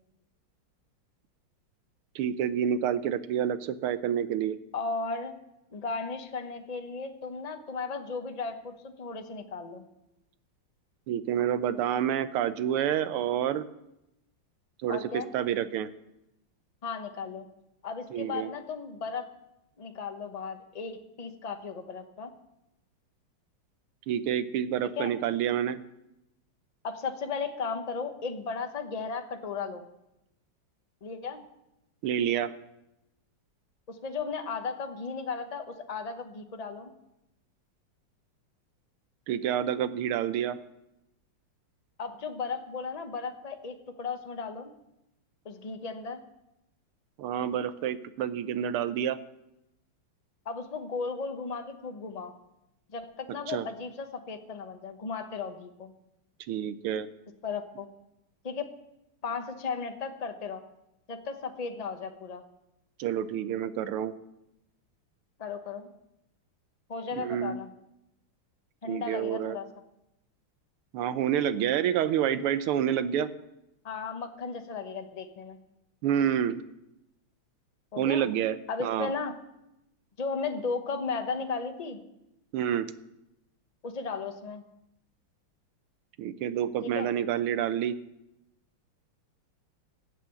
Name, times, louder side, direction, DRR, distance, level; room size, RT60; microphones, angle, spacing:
voice 1, 2.1-4.6 11.1-13.6 14.8-15.9 18.1-18.5 24.1-25.8 32.0-32.5 39.3-40.6 47.2-49.2 53.5-53.7 56.5-57.1 63.0-64.1 67.2-67.6 68.9-69.6 70.9-73.3 76.0-76.6 78.0-79.1 82.5-82.9 86.2-87.9, right 10 dB, 85° right, 13 dB, 1.6 m, -28 dB
voice 2, 4.7-5.4 5.7-9.8 14.9-15.3 16.8-17.4 17.8-19.3 19.8-22.3 24.8-25.1 26.8-29.9 31.0-31.4 33.9-36.9 42.0-44.7 45.4-46.2 50.4-52.3 52.9-55.9 57.4-57.9 58.4-58.7 59.2-60.6 61.1-62.4 65.4-65.9 66.9-67.7 68.8-69.7 73.8-75.6 77.9-78.3 78.7-79.3 80.2-82.0 83.8-84.6 86.8-87.1, left 4 dB, 45° left, 6 dB, 0.5 m, -35 dB
14.0 x 7.6 x 7.7 m, 0.88 s
omnidirectional pair, 2.4 m